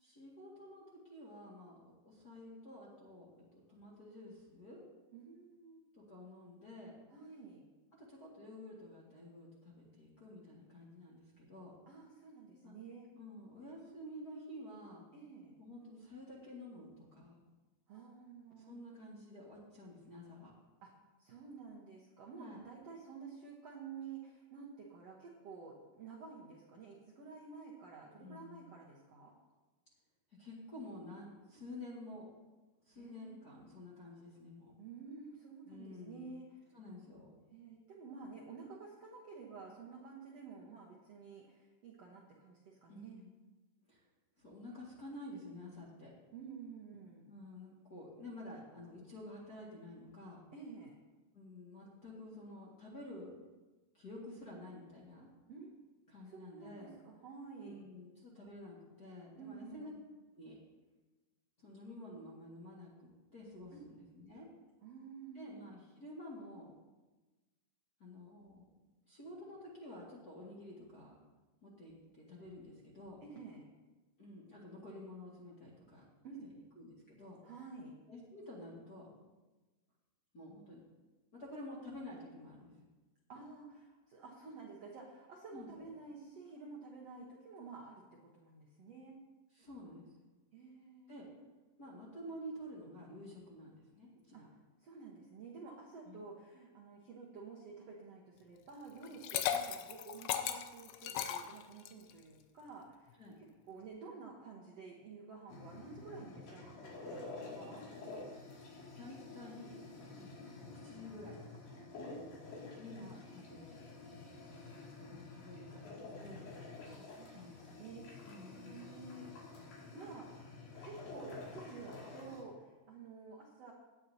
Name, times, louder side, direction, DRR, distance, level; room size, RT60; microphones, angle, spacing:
voice 1, 0.0-4.8 5.9-7.0 7.9-11.7 12.6-12.7 13.1-15.1 15.6-17.4 18.6-20.5 22.4-22.6 28.2-28.7 30.4-32.3 32.8-34.7 35.6-36.3 36.7-37.3 42.9-43.3 43.9-44.0 44.4-46.1 47.3-50.4 51.3-53.4 53.9-55.3 56.1-56.9 57.6-59.9 60.4-60.6 61.6-64.5 65.3-66.7 68.0-68.7 69.1-71.1 71.6-73.2 74.2-76.0 76.7-77.4 78.1-79.1 80.3-80.8 81.3-82.8 85.5-85.8 89.5-90.0 91.1-91.2 91.8-94.5 96.0-96.2 103.2-103.3 108.9-109.8 110.1-110.3 110.6-111.4 112.8-113.8 115.0-116.5 117.3-117.6 118.3-118.9, left 1 dB, 35° left, -6 dB, 1.6 m, -50 dB
voice 2, 5.1-5.8 7.1-7.6 11.9-13.1 15.1-15.5 17.9-18.8 20.8-20.9 21.2-29.3 32.9-33.6 34.8-36.6 37.5-43.2 46.3-47.3 50.5-50.9 55.5-55.7 56.2-57.8 59.4-60.0 63.7-63.8 64.8-65.6 73.2-73.6 76.2-76.6 77.4-77.9 83.3-89.2 90.5-91.2 94.3-94.5 94.8-107.9 112.0-112.3 112.6-112.8 116.9-119.3 119.7-123.7, right 4 dB, 85° right, -2 dB, 1.4 m, -51 dB
Liquid, 99.0-102.1, left 9 dB, 85° left, 2.8 m, -36 dB
sound 1, 105.5-122.4, left 3 dB, 60° left, 4.0 m, -50 dB
17.5 x 10.0 x 2.8 m, 1.2 s
omnidirectional pair, 4.8 m